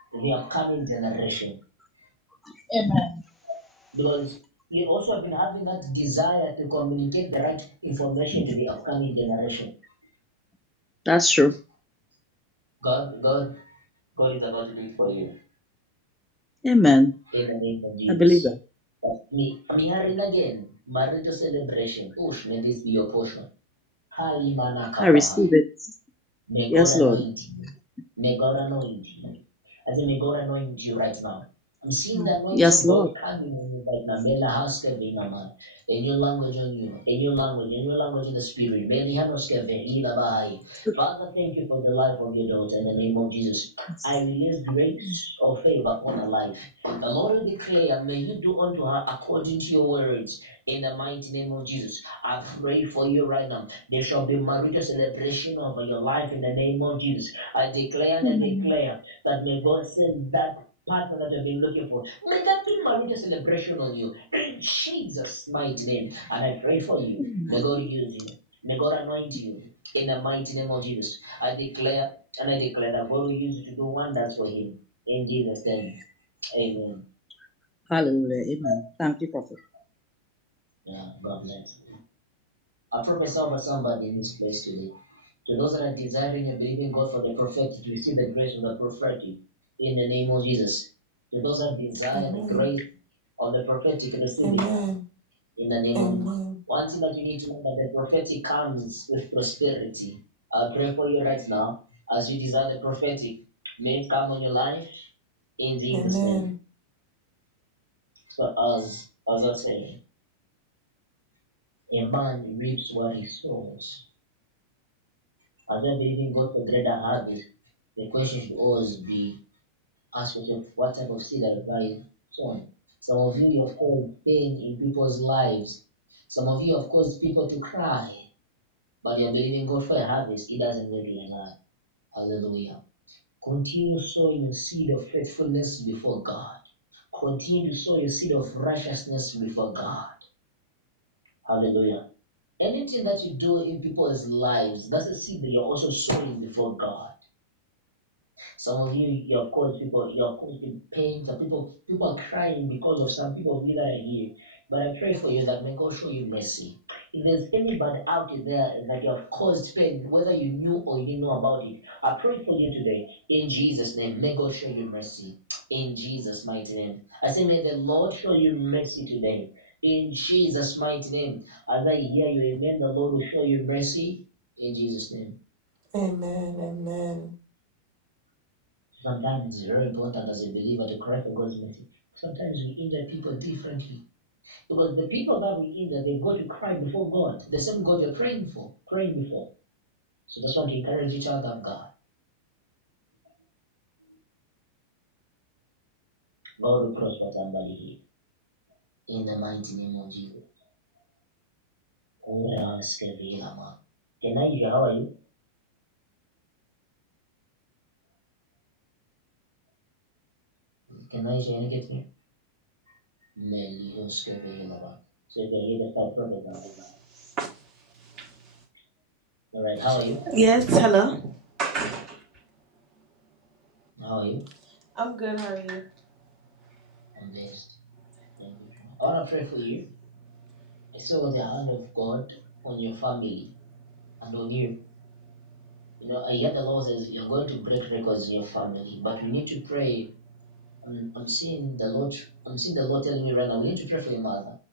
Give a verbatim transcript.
the upcoming generation. Amen. Because we also have been having that desire to communicate the right information to the upcoming generation. That's true. God, God, God is about to do it for you. Amen. In the name of Jesus. I believe that. Me, I'm hearing again, marital celebration. Ush, may this be your portion. I receive it. May yes, God Lord. Anoint you. May God anoint you. I say, may God anoint you right now. I'm seeing the anointing yes, of God coming on you right now. May the house give me, Mama. A new language on you. A new language. A new language in the spirit. May the house give me, Father, thank you for the life of your daughter in the name of Jesus. I release grace of favor upon her life. The Lord declare, may you do unto her according to your words. In the mighty name of Jesus, I pray for you right now. There shall be marital celebration over your life in the name of Jesus. I declare and I declare that may God send that partner that you've been looking for. May that be marital celebration on you in Jesus' mighty name. And I pray for you. May God use you. May God anoint you in the mighty name of Jesus. I declare and I declare that God will use you to do wonders for Him in Jesus' name. Amen. Hallelujah. Amen. Thank you, Prophet. Yeah, God bless. I prophesy over somebody in this place today. To those that are desiring and believing God for the prophetic, receive the grace of the prophetic in the name of Jesus. To those that desire Amen. The grace of the prophetic, receive it in the name Amen. Of Jesus. One thing that you need to know that the prophetic comes with prosperity. I pray for you right now as you desire the prophetic. May it come on your life in Jesus' Amen. Name. So as as I say, a man reaps what he sows. As I believe in God for greater harvest, the question should always be asked yourself, what type of seed have I sown? Some of you, you have caused pain in people's lives. Some of you have caused people to cry. But you're believing God for a harvest. It doesn't work like that. Hallelujah. Continue sowing your seed of faithfulness before God. Continue to sow your seed of righteousness before God. Hallelujah. Anything that you do in people's lives, that's a seed that you're also sowing before God. Some of you, you have caused people, you have caused pain. Some people, people are crying because of some people of you that are here. But I pray for you that may God show you mercy. If there's anybody out there that you have caused pain, whether you knew or you didn't know about it, I pray for you today in Jesus' name. May God show you mercy in Jesus' mighty name. I say, may the Lord show you mercy today in Jesus' mighty name. As I hear you, amen, the Lord will show you mercy in Jesus' name. Amen, amen. Sometimes it's very important as a believer to cry for God's mercy. Sometimes we injure people differently. Because the people that we injure, they go to cry before God. The same God you're praying for, praying before. So that's why we encourage each other of God. God will prosper somebody here. In the mighty name of Jesus. Can I hear? How are you? Can I hear any get me? So you can hear the five prophets now. Alright, how are you? Yes, hello. How are you? I'm good, how are you? I'm blessed. Thank you. I want to pray for you. I saw the hand of God on your family and on you. You know, I hear the Lord says you're going to break records in your family, but we need to pray. I'm, I'm seeing the Lord. I'm seeing the Lord telling me right now. We need to pray for your mother.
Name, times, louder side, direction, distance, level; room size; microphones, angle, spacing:
voice 1, 0.1-1.6 3.5-3.6 3.9-4.4 4.7-9.7 12.8-13.6 14.1-15.4 17.3-18.5 19.0-23.5 24.1-25.4 26.5-27.7 28.2-29.4 29.8-31.4 31.8-60.6 60.9-68.3 68.6-69.7 69.9-74.7 75.1-76.0 76.4-77.0 78.6-78.8 80.8-82.0 82.9-84.9 85.4-89.4 89.8-90.8 91.3-92.9 93.4-94.8 95.6-96.2 96.7-100.2 100.5-101.8 102.1-105.1 105.6-106.4 108.4-109.9 111.9-114.0 115.7-117.4 118.0-119.3 120.1-122.0 122.3-122.6 123.1-125.8 126.1-128.2 129.0-131.5 132.1-132.8 133.1-133.2 133.4-136.6 137.1-140.1 141.4-142.0 142.6-147.1 148.4-169.5 169.8-174.2 174.6-175.3 179.0-181.7 182.2-184.0 184.4-189.5 190.3-191.9 196.6-197.9 199.1-200.4 202.2-203.7 204.2-205.1 210.9-212.0 213.4-214.9 215.3-216.7 219.5-220.3 224.0-224.4 227.2-227.6 228.4-228.7 229.0-229.9 230.9-232.4 232.6-233.5 234.2-234.8 236.0-240.1 240.8-244.5, right 1 dB, 80° right, 1.7 m, -26 dB
voice 2, 2.4-3.2 8.3-8.6 11.1-11.6 16.6-17.1 18.1-18.6 25.0-25.6 26.7-27.2 32.1-33.1 40.9-41.0 45.1-45.2 58.2-58.7 67.2-67.6 77.9-79.4, left 2 dB, 5° left, 0.3 m, -21 dB
voice 3, 92.1-92.7 94.4-95.0 95.9-96.6 105.9-106.6 175.9-177.3, right 3 dB, 50° right, 2.1 m, -28 dB
voice 4, 220.3-221.3 221.6-222.2 224.9-225.8, right 4 dB, 30° right, 1.3 m, -23 dB
7.0 x 2.8 x 2.3 m
figure-of-eight pair, 90°, 0 cm